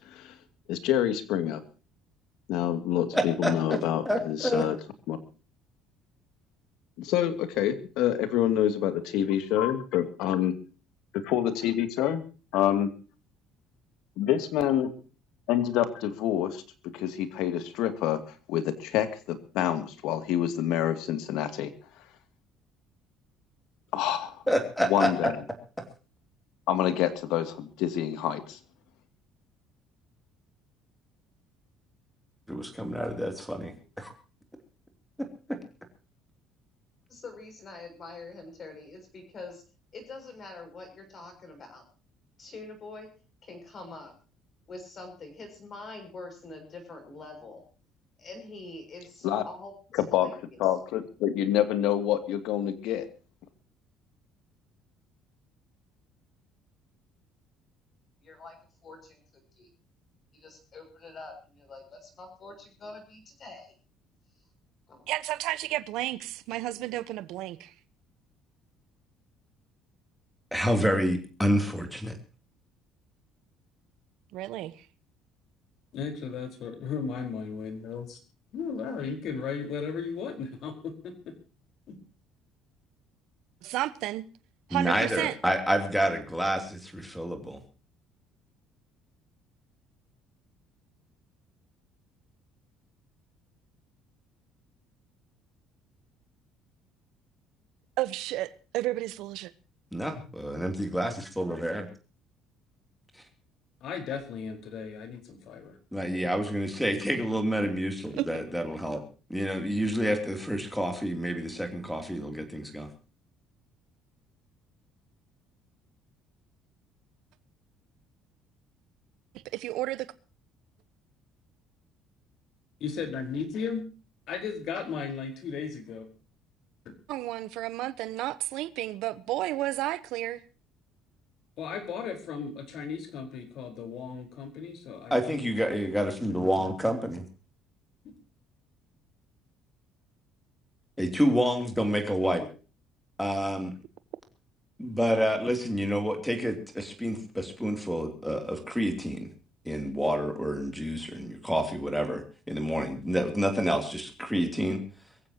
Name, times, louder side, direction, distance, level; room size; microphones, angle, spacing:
voice 1, 0.7-1.6 2.5-4.8 5.1-5.2 7.0-10.6 11.1-12.2 12.5-12.9 14.2-14.9 15.5-16.6 16.9-18.2 18.5-21.7 23.9-24.4 24.9-25.4 26.7-28.6 49.2-49.4 49.9-50.3 50.6-53.1, left 11 dB, 70° left, 2.5 m, -27 dB
voice 2, 3.1-4.7 24.5-25.3 32.5-34.1 35.2-35.6 70.5-72.2 84.7-87.6 99.9-101.9 105.9-109.0 109.3-112.9 135.1-137.2 141.0-142.4 143.2-143.7 144.8-149.3 149.6-154.8, equal, ahead, 3.0 m, -28 dB
voice 3, 37.1-39.6 39.9-41.8 42.4-43.1 43.4-44.1 44.7-47.6 48.2-50.6 58.2-58.6 58.8-59.7 60.3-63.7 64.9-65.0, left 3 dB, 30° left, 7.0 m, -45 dB
voice 4, 65.1-67.7 74.3-74.9 83.6-84.2 84.7-85.3 98.0-99.5 108.2-108.3 119.3-120.1 127.1-130.4, right 15 dB, 65° right, 1.0 m, -32 dB
voice 5, 75.9-78.2 78.5-81.3 81.9-82.0 103.8-105.8 106.2-106.3 122.8-123.8 124.3-126.1 126.8-126.9 131.6-135.8 138.0-138.1, left 6 dB, 45° left, 4.6 m, -36 dB
23.5 x 15.5 x 2.9 m
cardioid pair, 180°, 0 cm